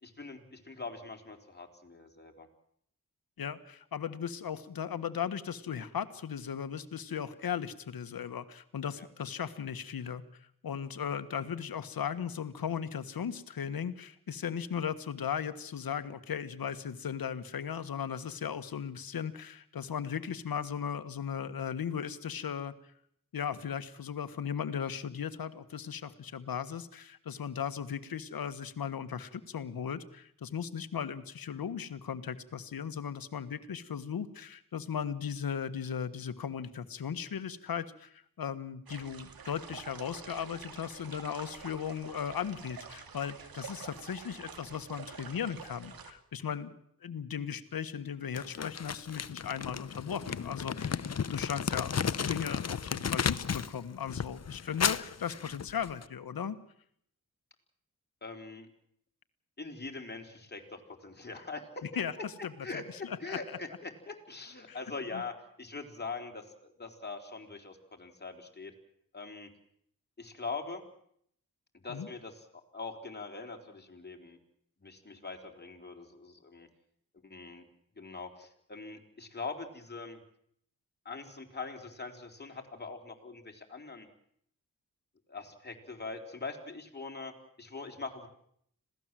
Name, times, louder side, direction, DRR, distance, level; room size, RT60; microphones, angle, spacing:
voice 1, 0.0-2.5 9.0-9.1 58.2-58.7 59.6-62.0 62.6-68.7 69.1-69.5 70.2-70.8 71.8-72.4 72.7-74.4 74.8-76.7 77.2-77.6 78.0-80.2 81.0-84.1 85.3-87.3 87.6-88.3, left 4 dB, 30° left, 3 dB, 4.1 m, -42 dB
voice 2, 3.4-22.7 23.3-46.7 47.0-56.6 62.0-63.6 64.7-64.8 65.1-65.2 71.9-72.1, left 8 dB, 80° left, 12 dB, 1.5 m, -37 dB
sound 1, 38.9-46.1, right 6 dB, 80° right, 2.4 m, -48 dB
Crumpling crinkling, 48.3-53.7 54.0-56.0, left 7 dB, 45° left, 0.9 m, -34 dB
26.5 x 17.5 x 7.7 m, 0.69 s
cardioid pair, 70°, 35 cm